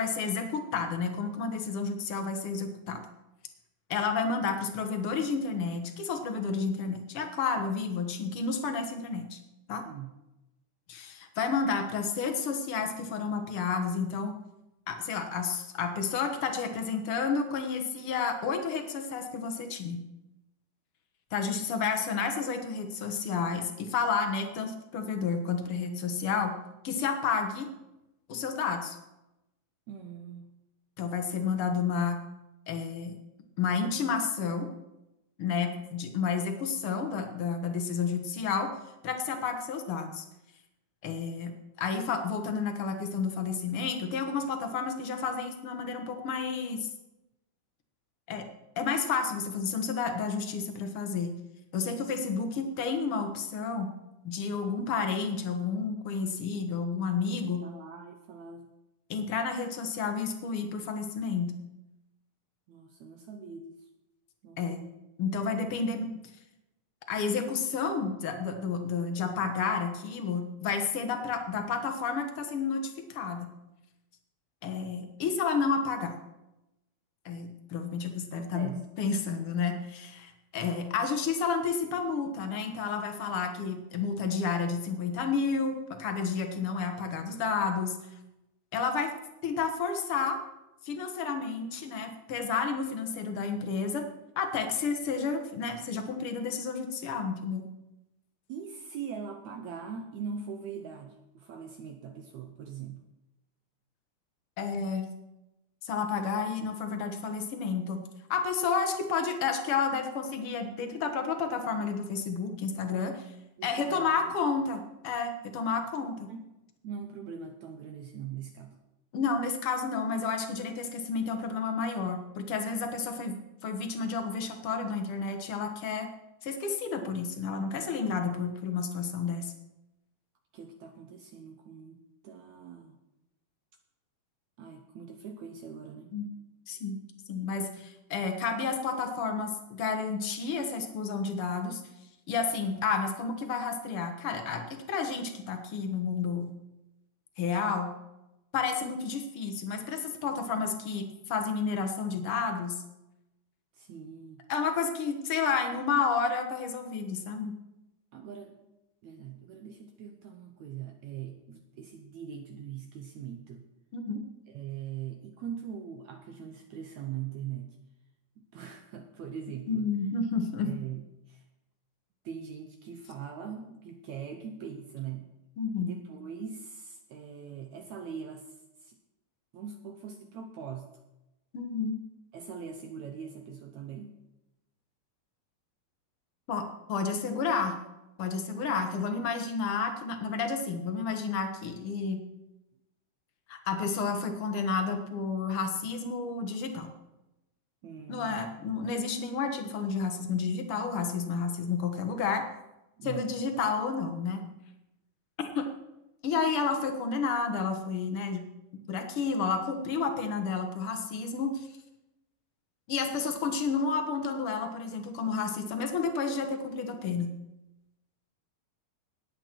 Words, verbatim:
vai ser executada, né? Como que uma decisão judicial vai ser executada? Ela vai mandar para os provedores de internet. Quem são os provedores de internet? É a Claro, a Vivo, a TIM, quem nos fornece a internet, tá? Vai mandar para as redes sociais que foram mapeadas. Então, a, sei lá, a, a pessoa que está te representando conhecia oito redes sociais que você tinha. Tá, a justiça vai acionar essas oito redes sociais e falar, né, tanto para o provedor quanto para a rede social, que se apague os seus dados. Hum. Então, vai ser mandado uma, é, uma intimação, né, de, uma execução da, da, da decisão judicial para que se apague seus dados. É, aí, voltando naquela questão do falecimento, tem algumas plataformas que já fazem isso de uma maneira um pouco mais... É, é mais fácil você fazer, você não precisa da, da justiça para fazer. Eu sei que o Facebook tem uma opção de algum parente, algum conhecido, algum amigo entrar na rede social e excluir por falecimento. Nossa, eu não sabia disso. É, então vai depender... A execução da, do, do, de apagar aquilo vai ser da, da plataforma que está sendo notificada. É, e se ela não apagar? É, provavelmente é o que você deve estar é. pensando, né? É, a justiça, ela antecipa a multa, né? Então, ela vai falar que multa diária de cinquenta mil, cada dia que não é apagado os dados. Ela vai tentar forçar financeiramente, né? Pesar ali no financeiro da empresa até que seja, né, seja cumprida a decisão judicial, entendeu? E se ela apagar e não for verdade o falecimento da pessoa, por exemplo? É... Se ela apagar e não for verdade o falecimento. A pessoa, acho que pode, acho que ela deve conseguir, dentro da própria plataforma ali do Facebook, Instagram, é, retomar a conta. É, retomar a conta. Não é um problema tão grande assim, não, nesse caso. Não, nesse caso não, mas eu acho que o direito ao esquecimento é um problema maior. Porque às vezes a pessoa foi, foi vítima de algo vexatório na internet e ela quer ser esquecida por isso, né? Ela não quer ser lembrada por, por uma situação dessa. Que é o que tá acontecendo com muita... Ai, com muita frequência agora, né? Sim, sim. Mas é, cabe às plataformas garantir essa exclusão de dados. E assim, ah, mas como que vai rastrear? Cara, é que pra gente que tá aqui no mundo real, parece muito difícil. Mas para essas plataformas que fazem mineração de dados, sim, é uma coisa que, sei lá, em uma hora tá resolvido, sabe? Agora, verdade. Agora deixa eu te perguntar uma coisa. É, esse direito do esquecimento. Uhum. É, e quanto à questão de expressão na internet? Por exemplo, uhum. é, tem gente que fala, que quer, que pensa, né? Uhum. E depois, é, essa lei, ela, vamos supor que fosse de propósito. Uhum. Essa lei asseguraria essa pessoa também? Pode assegurar, pode assegurar. Então, vamos imaginar que, na, na verdade, assim, vamos imaginar que a pessoa foi condenada por racismo digital. Hum. Não, é, não, não existe nenhum artigo falando de racismo digital. O racismo é racismo em qualquer lugar, sendo digital ou não, né? E aí ela foi condenada, ela foi, né, por aquilo, ela cumpriu a pena dela por racismo. E as pessoas continuam apontando ela, por exemplo, como racista, mesmo depois de já ter cumprido a pena.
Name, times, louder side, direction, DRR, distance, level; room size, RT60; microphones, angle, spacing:
voice 1, 0.0-3.0 3.9-9.4 9.7-9.8 10.9-14.3 14.9-20.0 21.3-26.6 26.8-27.7 28.3-29.0 31.0-32.2 32.7-33.2 33.6-34.7 35.4-38.7 39.0-40.2 41.0-46.9 48.3-48.5 48.8-51.3 51.7-53.9 54.2-57.6 59.1-61.5 64.6-64.8 65.2-66.1 67.1-73.5 74.6-76.1 77.2-78.7 79.0-88.0 88.7-89.1 89.4-90.4 90.8-94.1 94.4-97.6 104.6-105.1 105.8-108.0 108.3-113.2 113.6-116.3 119.1-123.4 123.6-126.1 126.4-129.5 136.1-136.2 136.7-137.0 137.3-141.8 142.3-146.5 147.4-147.9 148.5-152.8 154.5-157.5 163.9-164.2 169.7-170.7 175.6-175.9 181.5-182.0 186.5-187.8 188.2-192.2 193.5-196.9 198.1-202.4 203.0-204.4 205.4-205.8 206.2-208.5 208.9-211.7 212.9-217.3, left 5 dB, 55° left, 5 dB, 1.7 m, -31 dB
voice 2, 29.9-30.5 57.6-58.7 62.7-63.9 64.4-64.9 78.5-78.8 98.5-103.0 113.6-114.3 115.6-115.7 116.3-116.5 116.8-118.8 130.5-133.0 134.6-136.2 153.7-154.4 158.1-158.6 159.0-163.7 164.5-167.8 168.4-169.9 170.6-171.4 172.3-175.3 175.8-178.5 178.8-179.0 179.5-180.9 182.3-184.2 197.8-198.4 203.0-203.4, right 7 dB, 75° right, 5 dB, 1.8 m, -41 dB
19.0 x 8.4 x 4.5 m, 0.93 s
omnidirectional pair, 4.1 m